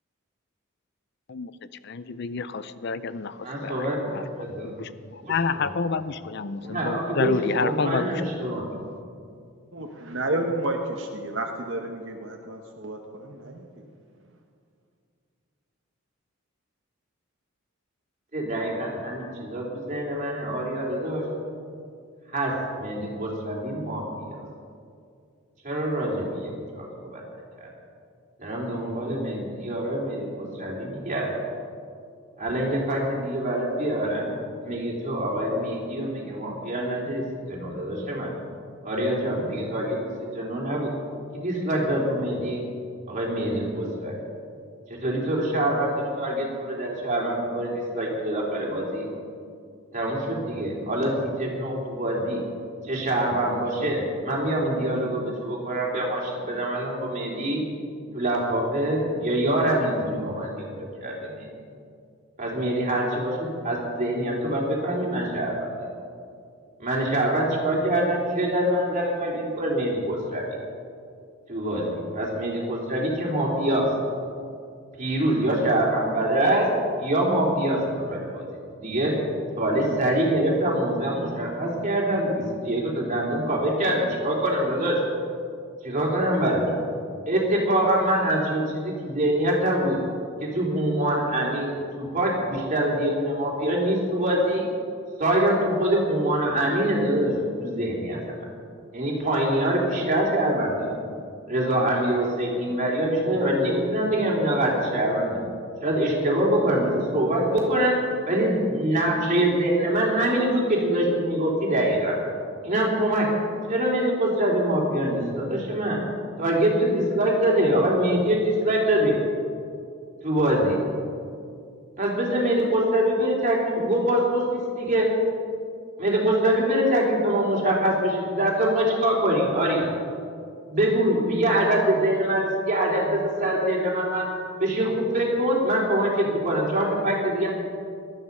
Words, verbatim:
موسی چالش بگیر، خواستی برگرد، نخواستی برگرد. حرفامو گوش کن. نه نه حرفامو باید گوش کنی عمو محسن. ضروری حرفامو باید گوش کنی. نه رو مایکش دیگه وقتی داره میگه باید من صحبت کنم نه دیگه. دقیقا همین چیزا تو ذهن من آریا داداش هست. مهدی خسروی مافیاست. چرا راجع به یک و چهار صحبت نکردی؟ دارم دنبال مهدی یارای مهدی خسروی میگردم. الان یه فکت دیگه برات بیارم. میگه تو آقای مهدی و میگه مافیا نداری سیت نو. داداش من آریا جان میگه تارگت سیت نو نبوده. کی دیسلایک داد رو مهدی؟ آقای مهدی خسروی. چطوری تو رو شهروند داری تارگت تو رو در شهروند میکنه دیسلایک میده داخل بازی؟ تموم شد دیگه. حالا سیت نه تو بازی چه شهروند باشه من بیام این دیالوگو به تو بکنم بیام آشتی بدم الان با مهدی تو لفافه یا یارم اینجوری با من دیالوگ کرده مهدی؟ پس مهدی هرچی باشه از ذهنیت تو باید بفهمی من شهروندم. من شهروند چیکار کردم؟ کیو داره من داره تارگت میکنه؟ مهدی خسروی تو بازی. پس مهدی خسروی که مافیاست. پیروز یا شهروند بده است یا مافیاست داخل بازی دیگه. چالش سریع گرفتم موضعم مشخص کردم دیگه. سی تی یک رو تا دندون کاور کردم. چیکار کنم داداش؟ چیکار کنم برات؟ اتفاقا من همچین چیزی تو ذهنیتم بود که تو هومان امین توپاک بیشتر از یه دونه مافیا نیست تو بازی. سایدم تو خود هومان و امینه داداش تو ذهنیت من. یعنی پایینی ها رو بیشتر شهروند دارم. رضا امیر حسین اینوری ها بیشتر. ولی نمیتونم بگم اینا قطعی شهروندن. شاید اشتباه بکنم. بذار صحبت بکنن. ولی نقشه ذهن من همینی بود که تو داشتی میگفتی دقیقا. اینم کمک. چرا مهدی خسروی مافیا نیست داداش من؟ تارگت تو دیسلایک داده. آقای مهدی دیسلایک داده تو بازی. پس بذار مهدی خسروی بره تکلیف. گو باسپورس نیست دیگه. مهدی خسروی بره تکلیف ما مشخص بشه. تو ده تا میخوای چیکار کنی آریا؟ بگو یه عدد به ذهن من رسید. یه عدد بذار سر ترن من من بشین خوب فکر کن. من کمکت میکنم. چهار تا فکت دیگه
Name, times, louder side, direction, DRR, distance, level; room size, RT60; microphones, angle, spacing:
voice 1, 1.8-3.7 4.6-4.9 5.3-8.1, left 4 dB, 50° left, 14 dB, 0.5 m, -28 dB
voice 2, 3.4-4.0 4.4-4.8 5.2-5.7 6.6-8.7 18.3-21.2 22.3-24.4 25.6-27.2 27.6-27.7 28.4-31.3 32.4-34.3 34.6-37.2 37.5-38.3 38.8-40.9 41.3-42.6 43.1-44.1 45.0-49.1 49.9-52.4 52.9-57.6 58.1-61.5 62.4-65.9 66.8-70.5 71.5-71.9 72.1-73.9 75.0-76.7 77.0-78.4 78.8-79.1 79.6-85.0 85.8-86.8 87.3-90.0 90.4-94.6 95.2-97.3 97.6-98.3 98.9-100.9 101.5-105.4 105.8-108.0 108.3-112.2 112.6-113.3 113.7-116.0 116.4-119.2 120.2-120.8 122.0-125.1 126.0-129.9 130.7-134.3 134.6-137.5, right 1 dB, 35° right, -3 dB, 3.6 m, -24 dB
voice 3, 9.7-13.8, right 1 dB, 60° right, 3 dB, 1.1 m, -31 dB
19.0 x 12.5 x 5.5 m, 2.4 s
head